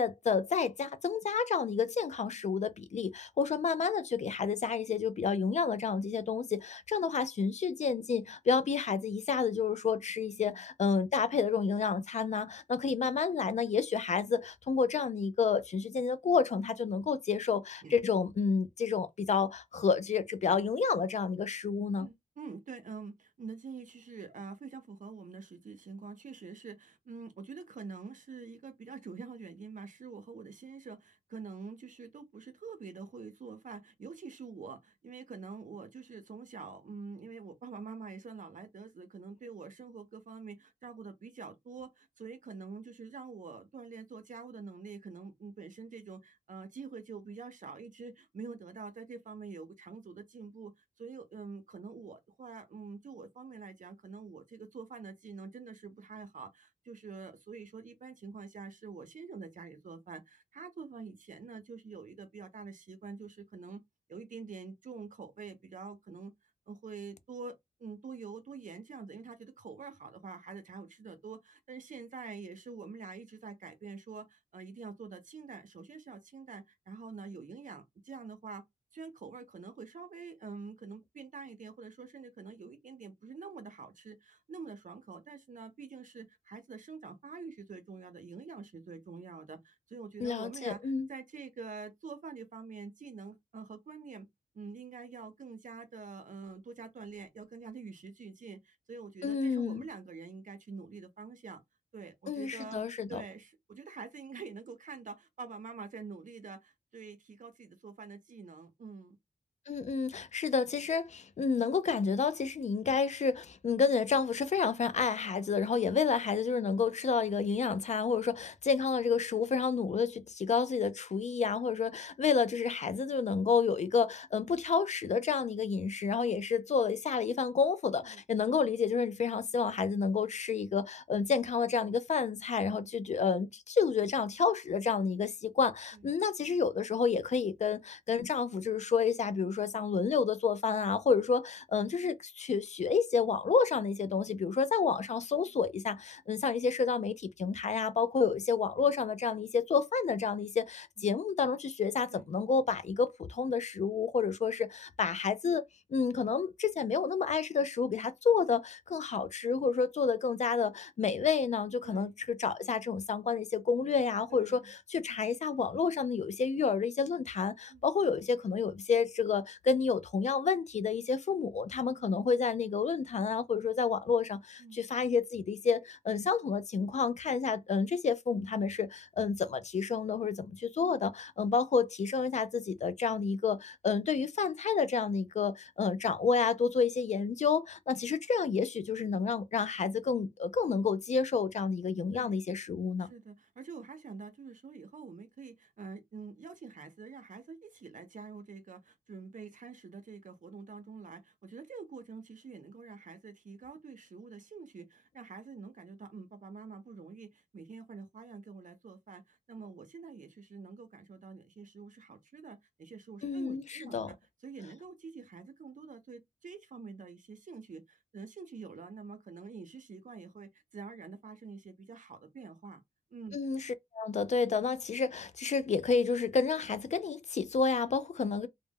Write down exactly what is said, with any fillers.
的在加增加这样的一个健康食物的比例，或者说慢慢的去给孩子加一些就比较营养的这样的一些东西。这样的话循序渐进，不要逼孩子一下子就是说吃一些嗯搭配的这种营养餐呐、那可以慢慢来呢。也许孩子通过这样的一个循序渐进的过程，他就能够接受这种嗯这种比较和这这比较营养的这样的一个食物呢。嗯嗯，对，嗯，你的建议其实呃非常符合我们的实际情况，确实是，嗯，我觉得可能是一个比较主要的原因吧，是我和我的先生可能就是都不是特别的会做饭，尤其是我，因为可能我就是从小，嗯，因为我爸爸妈妈也算老来得子，可能对我生活各方面照顾的比较多，所以可能就是让我锻炼做家务的能力，可能嗯本身这种呃机会就比较少，一直没有得到在这方面有个长足的进步。所以嗯，可能我的话，嗯，就我方面来讲，可能我这个做饭的技能真的是不太好，就是所以说一般情况下是我先生在家里做饭，他做饭以前呢，就是有一个比较大的习惯，就是可能有一点点重口味，比较可能呃会多嗯多油多盐这样子，因为他觉得口味儿好的话，孩子才会吃得多。但是现在也是我们俩一直在改变说，呃，一定要做的清淡，首先是要清淡，然后呢有营养，这样的话。虽然口味儿可能会稍微，嗯，可能变淡一点，或者说甚至可能有一点点不是那么的好吃，那么的爽口，但是呢，毕竟是孩子的生长发育是最重要的，营养是最重要的。所以我觉得我了解，们俩嗯。在这个做饭这方面技能，呃，和观念，嗯，应该要更加的，嗯，多加锻炼，要更加的与时俱进。所以我觉得这是我们嗯两个人应该去努力的方向。对，我觉嗯，是得的是的。对，是我觉得孩子应该也能够看到爸爸妈妈在努力的对，提高自己的做饭的技能。嗯，嗯嗯，是的，其实，嗯，能够感觉到，其实你应该是，嗯，跟你的丈夫是非常非常爱孩子的，然后也为了孩子就是能够吃到一个营养餐，或者说健康的这个食物，非常努力的去提高自己的厨艺呀，或者说为了就是孩子就能够有一个嗯不挑食的这样的一个饮食，然后也是做了下了一番功夫的，嗯，也能够理解，就是你非常希望孩子能够吃一个嗯健康的这样的一个饭菜，然后拒绝嗯拒绝这样挑食的这样的一个习惯。嗯，嗯，那其实有的时候也可以跟跟丈夫就是说一下，比如说像轮流的做饭啊，或者说，嗯，就是去学一些网络上的一些东西，比如说在网上搜索一下，嗯，像一些社交媒体平台呀，包括有一些网络上的这样的一些做饭的这样的一些节目当中去学一下，怎么对，能够把一个普通的食物，或者说是把孩子，嗯，可能之前没有那么爱吃的食物，给他做的更好吃，或者说做的更加的美味呢？就可能对，是找一下这种相关的一些攻略呀，或者说对，去查一下网络上的有一些育儿的一些论坛，嗯，包括有一些可能有一些这个跟你有同样问题的一些父母，他们可能会在那个论坛啊，或者说在网络上去嗯，发一些自己的一些嗯相同的情况，看一下嗯这些父母他们是嗯怎么提升的，或者怎么去做的，嗯，包括提升一下自己的这样的一个嗯对于饭菜的这样的一个呃掌握呀，多做一些研究。那其实这样也许就是能让让孩子更呃更能够接受这样的一个营养的一对。些食物呢。是的，而且我还想到，就是说以后我们可以，呃，嗯，邀请孩子，让孩子一起来加入这个准备餐食的这个活动当中来。我觉得这个过程其实也能够让孩子提高对食物的兴趣，让孩子能感觉到，嗯，爸爸妈妈不容易，每天换着花样给我来做饭。那么我现在也确实能够感受到哪些食物是好吃的，哪些食物是对我嗯，营养的，是的。所以也能够激起孩子更多的对这方面的一些兴趣。嗯，兴趣有了，那么可能饮食习惯也会自然而然的发生一些比较好的变化。嗯，嗯，是这样的，对的。那其实其实也可以就是跟让孩子跟你一起做呀，包括可能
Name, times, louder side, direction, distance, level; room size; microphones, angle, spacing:
voice 1, 0.0-22.1 90.2-91.1 99.2-99.8 102.3-103.2 109.7-155.6 155.9-193.1 213.2-214.1 223.3-228.5, left 5 dB, 50° left, 0.4 m, -30 dB
voice 2, 22.0-50.7 51.0-63.8 64.1-66.3 66.7-67.5 67.8-78.6 78.9-94.3 94.5-101.6 101.9-102.8 103.1-109.2 115.9-116.1 128.0-128.2 132.6-132.9 135.9-136.0 151.0-151.1 152.1-152.3 161.8-162.1 164.3-164.7 167.7-167.8 172.0-172.2 174.6-174.8 192.1-192.4 193.0-214.2 214.4-222.8 223.1-223.4, right 5 dB, 60° right, 0.6 m, -46 dB
2.1 x 2.1 x 3.4 m
cardioid pair, 75°, 15 cm